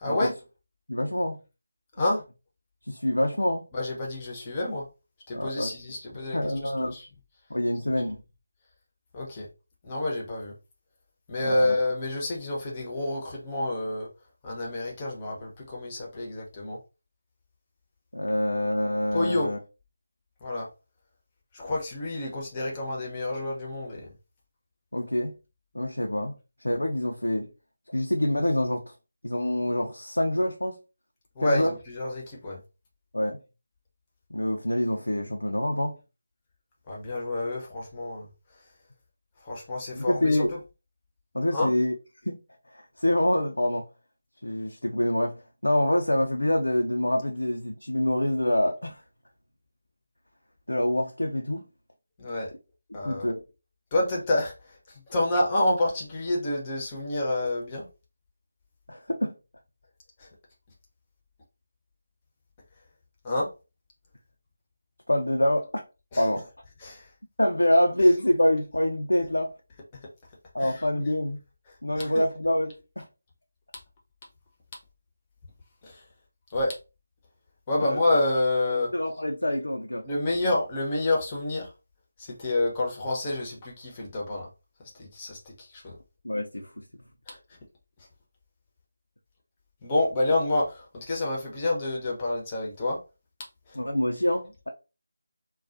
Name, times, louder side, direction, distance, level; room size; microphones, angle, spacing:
voice 1, 0.0-0.3 1.9-2.2 3.7-4.9 5.3-7.1 9.1-9.5 9.8-10.6 11.3-14.1 14.4-16.8 19.1-19.5 20.4-20.7 21.5-24.1 31.4-32.6 36.9-38.3 39.4-40.6 41.5-41.7 52.2-52.5 52.9-53.3 53.9-57.9 60.2-60.3 63.2-63.5 66.1-66.3 66.8-67.1 70.6-70.8 71.9-72.2 75.8-76.0 76.5-76.7 77.7-78.9 80.0-81.7 82.2-84.5 84.9-86.0 87.3-87.6 89.8-93.0 93.7-93.8, left 2 dB, 20° left, 0.8 m, -28 dB
voice 2, 0.9-1.4 2.9-3.7 5.3-5.7 6.3-6.9 7.5-8.2 11.4-11.8 18.1-19.6 24.9-25.3 25.7-26.3 26.6-27.5 27.9-28.9 29.2-30.8 31.4-31.7 33.1-33.4 34.3-36.0 39.9-40.5 41.3-41.9 42.3-42.4 42.7-43.9 44.4-45.3 45.6-49.0 50.7-51.6 53.0-53.4 58.9-59.3 65.1-65.7 66.2-66.5 67.4-69.5 70.5-71.4 71.8-73.1 77.8-78.0 78.9-80.1 86.2-86.8 93.8-94.7, left 1 dB, 80° left, 0.5 m, -26 dB
2.3 x 2.2 x 2.5 m
figure-of-eight pair, 160°, 0 cm